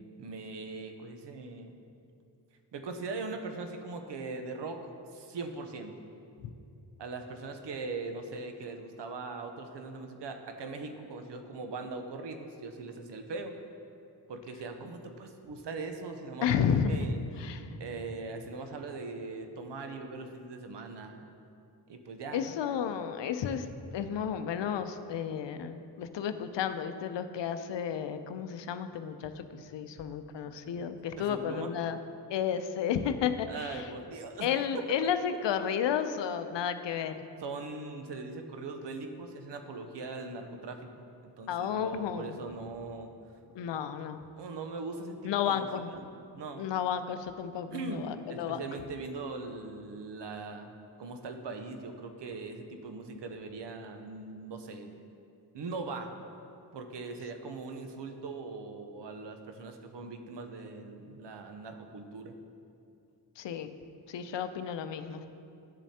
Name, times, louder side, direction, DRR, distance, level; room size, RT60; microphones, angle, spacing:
voice 1, 0.2-1.8 2.7-6.0 7.0-13.5 14.3-17.2 17.8-21.2 21.9-22.6 31.2-31.7 33.5-34.5 34.9-35.0 37.4-43.1 44.4-46.1 46.3-46.7 47.7-50.7 51.0-54.9 55.5-56.1 56.7-62.3, right 3 dB, 75° right, 6 dB, 0.8 m, -40 dB
voice 2, 16.4-17.1 17.4-17.8 22.3-23.7 23.9-32.0 32.3-33.9 34.4-37.3 41.5-42.4 43.5-44.2 45.2-45.9 46.6-48.6 63.4-63.7 64.1-65.2, left 8 dB, 75° left, 9 dB, 0.6 m, -32 dB
11.5 x 7.1 x 2.8 m, 2.5 s
cardioid pair, 50°, 43 cm